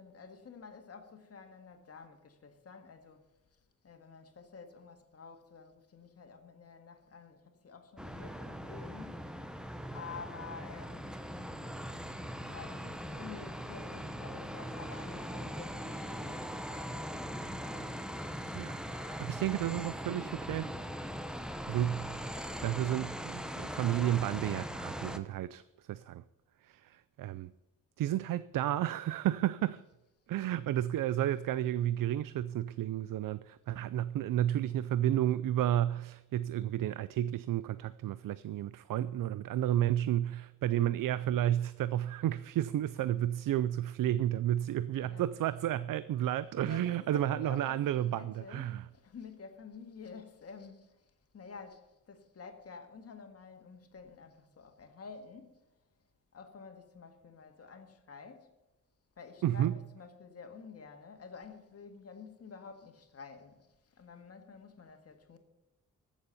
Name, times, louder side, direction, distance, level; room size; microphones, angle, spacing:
voice 1, 0.0-3.3 3.8-9.3 9.9-11.2 12.5-17.4 45.0-45.3 46.6-55.6 56.3-58.5 59.2-65.4, left 5 dB, 45° left, 1.8 m, -50 dB
sound 1, 8.0-25.2, equal, ahead, 0.8 m, -40 dB
voice 2, 18.5-20.7 21.1-21.3 21.6-25.6 25.9-26.2 26.6-27.5 28.0-29.8 30.3-48.9 59.4-59.8, right 12 dB, 85° right, 0.5 m, -32 dB
14.5 x 7.1 x 6.9 m
wide cardioid pair, 135°, 32 cm